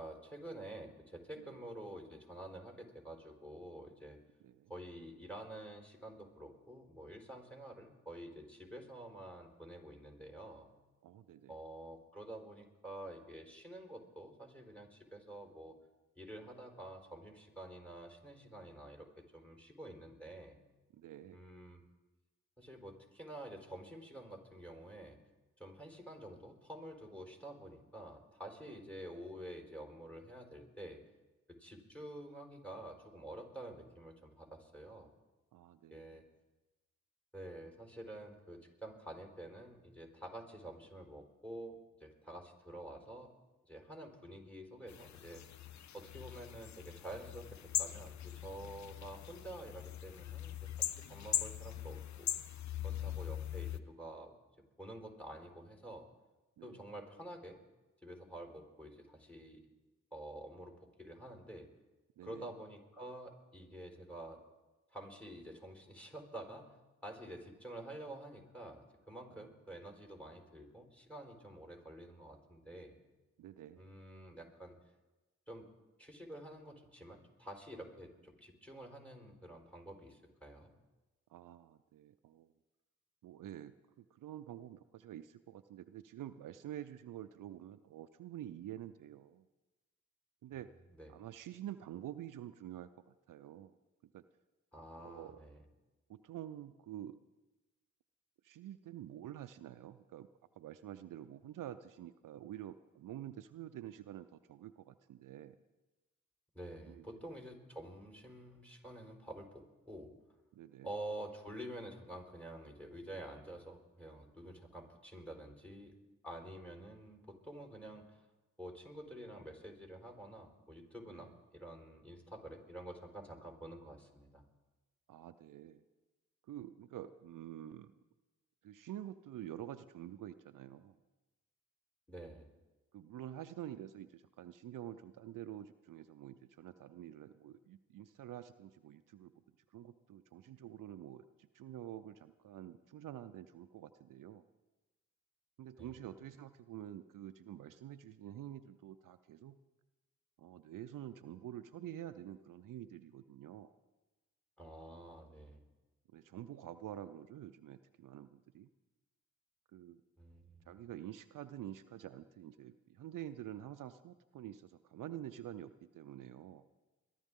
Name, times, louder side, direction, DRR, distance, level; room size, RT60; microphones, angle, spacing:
voice 1, 0.0-4.2 4.7-10.7 11.5-15.8 16.2-20.6 21.3-21.8 22.6-25.2 25.6-31.0 31.5-35.1 35.9-36.2 37.3-43.3 43.7-45.4 45.9-52.3 52.8-54.3 54.8-56.1 56.6-57.6 58.0-59.6 60.1-61.7 62.2-64.4 64.9-66.7 67.0-72.9 73.8-74.7 75.5-75.6 76.0-80.7 90.9-91.2 94.7-95.6 106.5-110.1 110.8-115.9 116.2-118.2 118.6-124.4 132.1-132.5 145.8-146.0 154.6-155.6 160.2-160.6, right 1 dB, 5° left, 1 dB, 4.2 m, -49 dB
voice 2, 11.0-11.5 20.9-21.4 28.7-28.8 35.5-36.2 56.6-56.8 62.2-62.5 69.3-69.5 73.4-73.9 81.3-82.5 83.2-89.5 90.4-90.7 91.1-93.8 94.1-94.2 95.0-95.4 96.1-97.2 98.4-100.3 100.6-105.6 106.9-107.1 110.6-110.9 121.1-121.2 125.1-125.8 126.5-127.9 128.6-130.9 132.9-139.3 139.7-144.4 145.6-149.6 150.4-153.7 156.1-158.7 159.7-160.0 160.7-166.7, right 12 dB, 70° right, 12 dB, 0.6 m, -48 dB
sound 1, 44.9-53.8, left 10 dB, 60° left, 0.6 m, -41 dB
22.0 x 12.0 x 3.7 m, 1.1 s
supercardioid pair, 45°, 33 cm